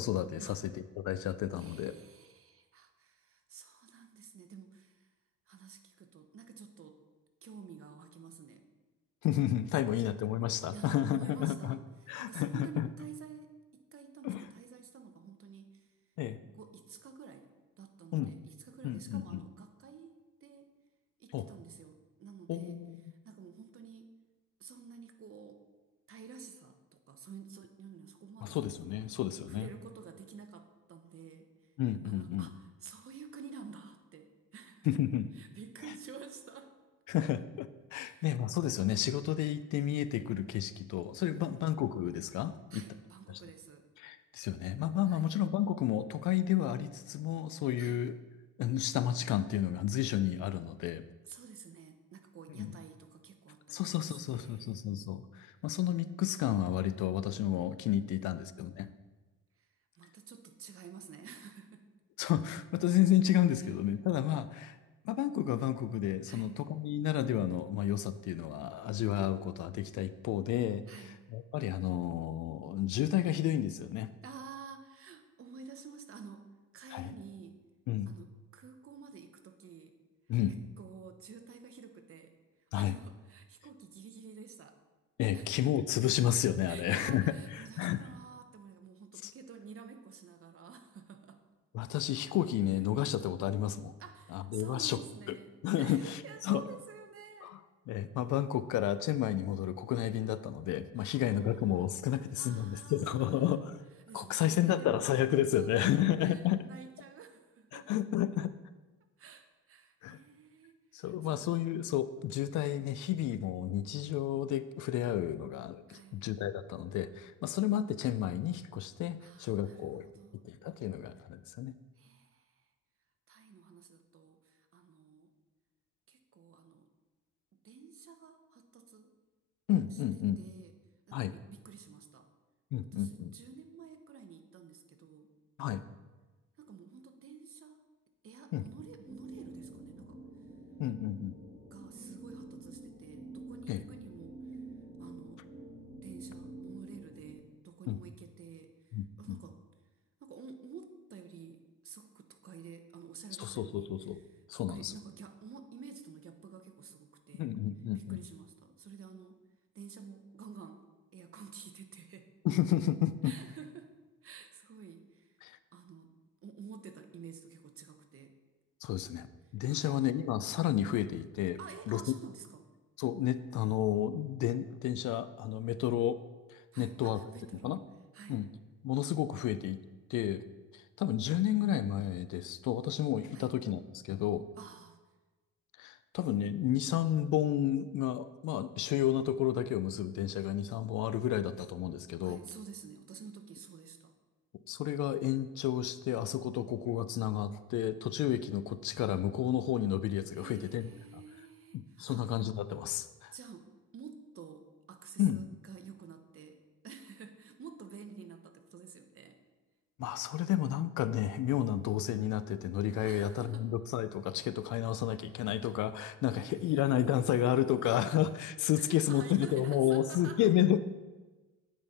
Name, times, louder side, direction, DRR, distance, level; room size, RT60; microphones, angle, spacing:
voice 1, 0.0-1.9 9.2-11.8 12.1-12.9 14.2-14.4 16.2-16.4 18.1-18.3 18.8-19.4 21.3-21.4 22.5-23.0 28.4-29.7 31.8-32.5 34.9-35.3 37.1-42.8 43.3-43.4 44.0-48.1 48.6-51.0 52.6-52.7 53.7-58.9 62.2-64.8 65.0-70.8 71.3-74.1 76.9-77.1 77.9-78.1 80.3-80.5 82.7-83.0 85.2-87.3 87.8-88.0 89.2-89.3 91.7-93.9 94.3-95.0 95.3-95.4 95.6-96.6 97.4-97.6 97.9-103.8 104.1-106.6 107.7-108.6 110.0-110.2 110.9-120.1 120.4-121.7 129.7-130.4 131.1-131.3 132.7-133.3 135.6-135.8 138.5-138.6 140.8-141.4 143.7-143.8 147.9-148.0 148.9-149.4 153.4-154.2 154.5-154.9 157.4-158.2 162.4-163.3 165.4-165.6 168.8-169.3 169.5-171.6 171.9-172.0 173.0-176.2 176.5-177.2 177.6-177.8 178.3-178.5 178.8-179.8 180.1-180.4 180.7-184.5 185.8-192.4 194.7-200.8 201.7-203.3 205.2-205.4 210.0-220.8, left 12 dB, 75° left, 14 dB, 0.5 m, -31 dB
voice 2, 1.5-5.1 5.5-7.0 7.4-8.6 9.9-10.0 10.7-15.9 16.5-17.5 17.8-20.7 21.2-24.1 24.6-25.6 26.1-28.6 29.4-31.7 32.0-35.0 35.3-36.7 37.9-38.3 41.2-41.9 42.7-43.9 45.1-45.3 47.8-48.1 51.2-54.8 58.1-58.2 59.6-59.7 60.0-61.9 66.3-66.6 70.9-71.3 74.2-76.5 76.7-77.6 78.1-80.0 80.5-82.3 82.7-84.8 85.3-85.8 86.6-91.4 94.0-97.6 101.0-101.9 102.2-103.6 104.1-105.1 105.5-108.0 109.2-111.6 115.9-116.3 119.2-120.5 122.0-122.7 123.3-125.3 126.1-126.9 127.6-129.2 129.9-130.7 131.1-132.3 132.9-135.3 136.6-137.8 138.2-140.2 141.7-144.6 145.0-145.5 146.0-149.6 150.2-157.5 157.9-159.4 159.7-160.8 161.1-162.3 163.2-163.9 164.2-165.4 165.7-166.1 166.4-168.3 169.4-170.0 171.6-172.7 176.7-177.8 178.1-178.4 183.3-183.5 184.6-185.0 192.2-194.1 200.3-202.2 203.3-209.4 213.0-213.7 215.2-215.7 216.3-218.1 218.7-220.5, right 6 dB, 50° right, 8 dB, 0.8 m, -51 dB
sound 1, 139.0-147.3, right 2 dB, 20° right, 2.0 m, -48 dB
9.1 x 5.2 x 4.1 m, 1.2 s
cardioid pair, 90°, 30 cm